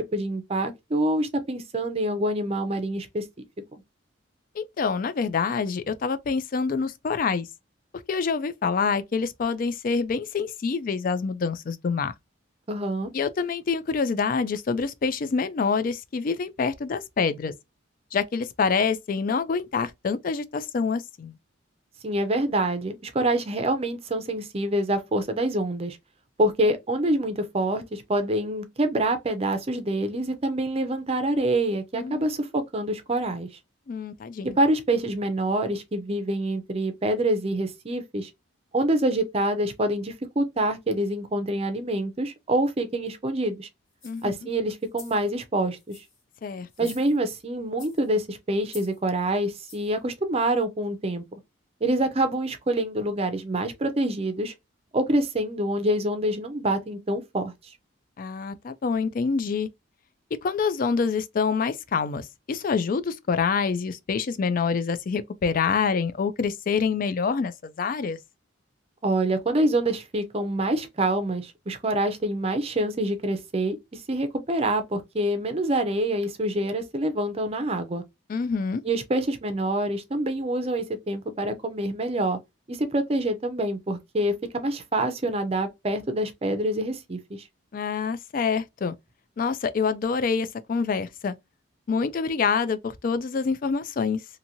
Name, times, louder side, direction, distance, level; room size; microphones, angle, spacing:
voice 1, 0.1-3.2 3.7-3.8 12.7-13.1 22.0-26.0 26.4-33.5 34.4-38.3 38.7-43.7 44.2-46.0 46.8-51.4 51.8-54.5 54.9-57.7 69.0-78.0 78.8-82.4 82.7-87.4, right 1 dB, 30° right, 0.5 m, -26 dB
voice 2, 4.6-7.5 8.1-12.1 13.1-17.5 18.1-21.3 31.9-32.2 33.9-34.6 44.0-44.3 46.4-46.7 58.2-59.7 60.4-68.2 78.3-78.8 87.7-88.9 89.4-91.3 91.9-94.2, left 5 dB, 45° left, 0.3 m, -26 dB
sound 1, 43.9-44.3 44.8-45.3 45.7-46.2 46.7-47.4 47.8-48.1 48.6-49.0 49.6-50.0 50.6-50.7, left 4 dB, 80° left, 1.8 m, -48 dB
2.9 x 2.6 x 2.6 m
head